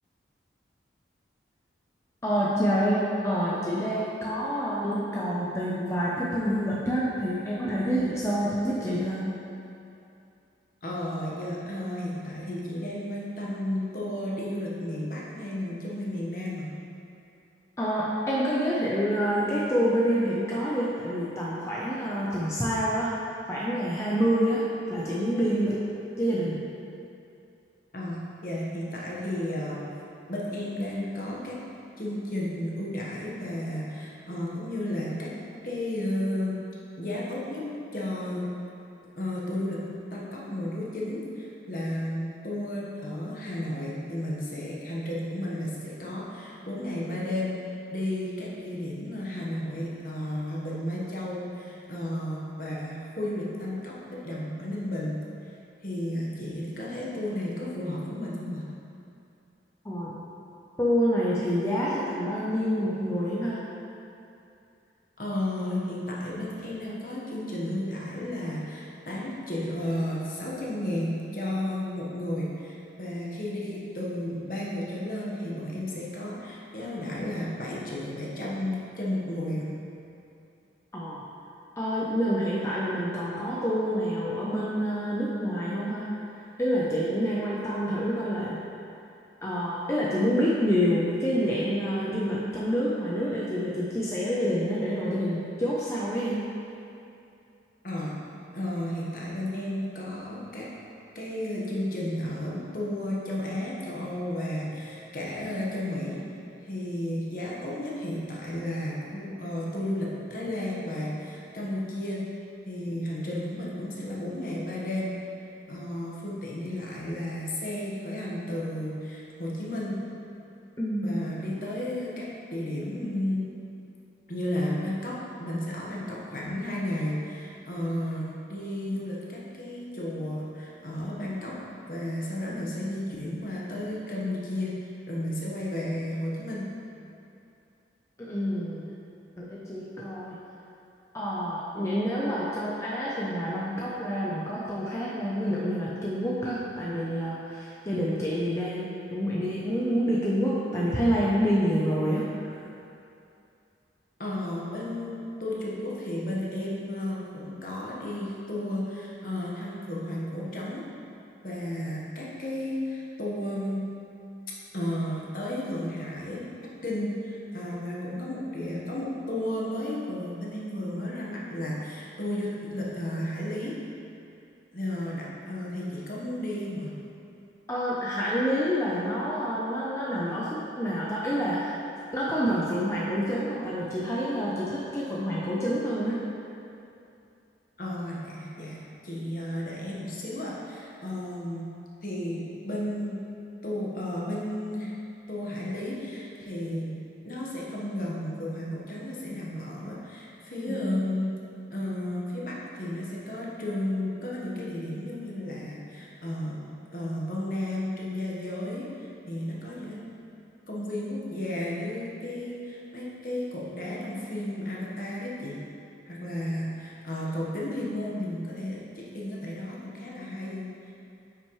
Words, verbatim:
Ờ Chào em, ờ, chị đang có ờ, nhu cầu tìm vài cái tour du lịch á, thì em có thể giới thiệu sơ thêm giúp chị được không? Ờ, giờ, ờ, Hiện tại thì chị đang quan tâm tour đi du lịch miền Bắc hay miền Trung hay miền Nam à? Ờ, em cứ giới thiệu ờ, cái tour bên em hiện có đi, tại vì tầm khoảng ờ, tuần sau á, khoảng ngày hai mươi á, là chị muốn đi du lịch với gia đình. À, dạ, hiện tại thì ờ, bên em đang có các chương trình ưu đãi và ờ, cũng như là các cái ờ, giá tốt nhất cho ờ, tour du lịch Tam Cốc mùa lúa chín là tour ở Hà Nội, thì mình sẽ hành trình của mình là sẽ có bốn ngày ba đêm đi các địa điểm ờ, Hà Nội, ờ, Hòa Bình, Mai Châu, ờ, và khu du lịch Tam Cốc Bích Động ở Ninh Bình. Thì à, chị có thấy tour này có phù hợp với mình không ạ? Ờ, Tour này thì giá sẽ tầm bao nhiêu một người em ha? Ờ, Hiện tại bên em đang có chương trình ưu đãi là tám triệu uh, sáu trăm ngàn cho một người, và khi đi từ ba người trở lên thì bọn em sẽ có giá ưu đãi là bảy triệu bảy trăm cho một người ạ. Ờ, ờ, nhưng mà hiện tại là mình còn có tour nào ở bên ờ, nước ngoài không ha? Ý là chị cũng đang quan tâm thử coi là ờ, ý là chị muốn biết nhiều cái dạng ờ, du lịch trong nước ngoài nước để chị về chị chia sẻ với gia đình đó, để rồi gia đình chốt sau ấy em. Ờ, ờ, Hiện tại bên em có các cái ờ, chương trình ở tour châu Á, châu Âu và cả ờ, châu Mỹ. Thì giá tốt nhất hiện tại là khu ờ, tour du lịch Thái Lan và Campuchia. Thì hành trình của mình cũng sẽ là bốn ngày ba đêm. Ờ, Phương tiện đi lại là xe khởi hành từ Hồ Chí Minh Ừ. và đi tới các địa điểm như là Bangkok. Mình sẽ ở Bangkok khoảng hai ngày, ờ, đi du lịch các cái chùa ở Bangkok, và sau đó mình sẽ di chuyển qua tới Campuchia, rồi mình sẽ quay về Hồ Chí Minh. Ừ. Để chị coi. Ờ, Vậy nếu mà châu Á thì ngoài Bangkok ra mình có tour khác không? Ví dụ như là Trung Quốc á, tại vì ờ, gia đình chị thì đang chuẩn bị đi muốn muốn đi Trung Quốc, tại vì Thái Lan cũng đi nhiều rồi á. Ờ, Bên tour Trung Quốc thì bên em ờ, cũng có đi tour ờ, thăm Phượng Hoàng Cổ Trống và các cái tour ờ, tới Thượng Hải, Bắc Kinh. Ờ, và cũng có một địa có một tour mới vừa bên em vừa mới ra mắt là tour du lịch ờ, Hải Lý. Ờ, đặc, ờ, thì chị có muốn đi không ạ? Ờ, Hải Lý là nó nó nó nằm ở khúc nào ta? Ý là nó có gần Phượng Hoàng Cổ Trấn không? Tại vì chị thấy ờ, chị thích cái Phượng Hoàng Cổ Trấn hơn á. Ờ, à, dạ, chị ờ, đợi em một xíu ạ. Ờ, thì bên tour ờ, bên tour Hải Lý thì nó sẽ không gần Phượng Hoàng Cổ Trấn, nó sẽ nằm ở phía Ừ. ừm, ờ, phía Bắc. Thì nó sẽ có trường có những cái địa điểm giống như là ờ, ờ, Vân Nam, Trân Gia Giới. Thì nó có những cái công viên quốc gia với cái mấy cái cột đá trong phim Avatar đó chị, hoặc là ờ, cầu kính Thiên Môn thì mình có thể check in ở tại đó cũng khá là hay.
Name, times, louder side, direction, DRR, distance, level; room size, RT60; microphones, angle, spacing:
voice 1, 2.2-9.2 17.8-23.1 23.5-25.8 26.2-26.6 59.8-60.1 60.8-63.6 80.9-81.2 81.8-86.1 86.6-88.6 89.4-96.4 120.8-121.2 138.2-138.9 139.4-140.4 141.1-152.5 177.7-181.8 182.1-186.2 200.7-201.2, equal, 15° left, -6 dB, 0.7 m, -27 dB
voice 2, 10.8-16.7 27.9-29.8 30.3-31.6 32.0-35.3 35.6-36.6 37.0-37.6 37.9-38.5 39.2-47.5 47.9-55.2 55.8-58.7 65.2-79.7 97.8-98.1 98.5-100.7 101.1-106.2 106.6-112.2 112.7-115.1 115.7-120.0 121.0-123.5 124.3-131.5 131.9-134.7 135.1-136.7 154.2-160.8 161.4-163.8 164.7-166.4 166.8-173.7 174.7-176.9 187.8-191.7 192.0-193.2 193.6-194.9 195.3-196.9 197.2-201.3 201.7-206.6 206.9-210.0 210.7-215.6 216.1-220.9, left 1 dB, 50° left, -5 dB, 1.3 m, -33 dB
9.0 x 6.0 x 3.2 m, 2.6 s
head